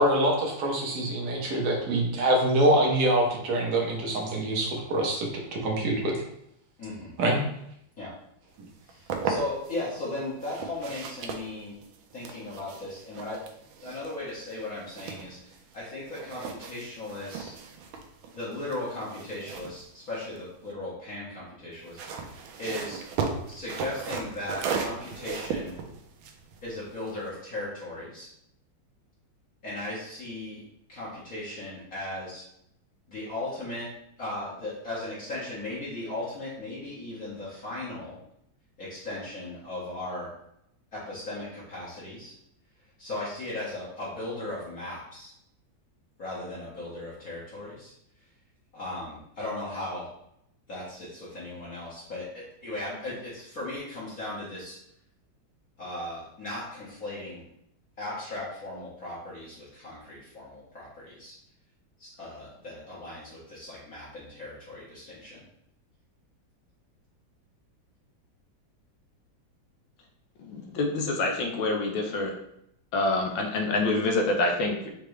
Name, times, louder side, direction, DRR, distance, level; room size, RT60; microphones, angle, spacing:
voice 1, 0.0-6.2 7.2-7.4, right 1 dB, 60° right, 0 dB, 1.4 m, -25 dB
voice 2, 6.8-7.1 8.0-8.1 8.9-11.8 12.1-13.4 13.8-17.6 18.3-22.1 22.6-23.0 23.5-25.7 26.6-28.3 29.6-30.6 30.9-32.4 33.1-33.9 34.2-38.2 38.8-40.3 40.9-42.3 43.0-45.3 46.2-47.9 48.7-50.1 50.7-54.8 55.8-57.4 58.0-61.3 62.0-65.4, left 2 dB, 50° left, -9 dB, 1.6 m, -37 dB
sound 1, 8.7-9.8 10.4-15.8 16.1-20.7 21.7-27.3, right 5 dB, 85° right, 1.4 m, -36 dB
voice 3, 70.4-72.3 72.9-74.9, left 2 dB, 75° left, 3 dB, 1.5 m, -26 dB
5.0 x 3.3 x 3.2 m, 0.76 s
omnidirectional pair, 2.2 m